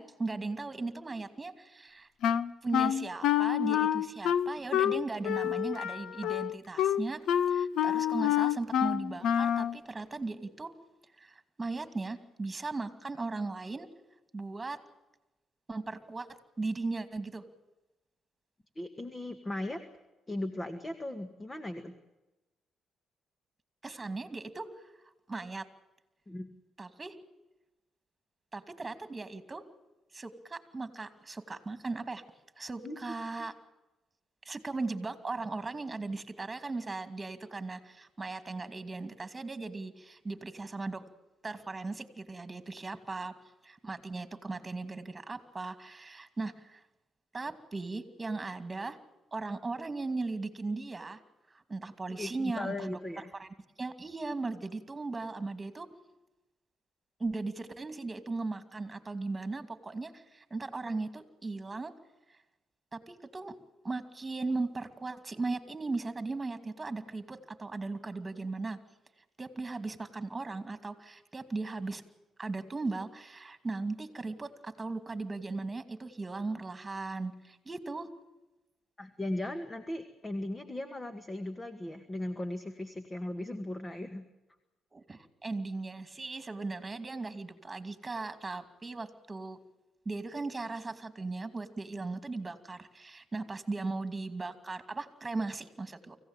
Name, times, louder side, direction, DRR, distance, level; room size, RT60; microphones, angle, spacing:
voice 1, 0.0-2.1 2.6-10.7 11.2-13.9 14.3-14.8 15.7-17.4 23.8-24.7 25.3-25.7 26.8-27.2 28.5-29.6 30.1-32.2 32.6-33.5 34.4-41.0 41.4-43.3 43.6-46.8 47.3-49.0 49.3-51.2 51.5-53.0 53.4-53.5 53.8-55.9 57.2-61.9 62.9-63.5 63.8-68.8 69.4-72.0 72.4-78.1 84.9-89.6 90.0-96.2, right 3 dB, 20° right, 10 dB, 2.5 m, -37 dB
Wind instrument woodwind instrument, 2.2-9.8, left 10 dB, 75° left, 0.8 m, -28 dB
voice 2, 18.8-19.8 20.3-21.9 26.3-26.5 32.8-33.0 52.1-53.3 79.0-84.2, left 1 dB, 20° left, 8 dB, 1.9 m, -37 dB
25.0 x 16.5 x 9.0 m, 1.0 s
cardioid pair, 90°, 0 cm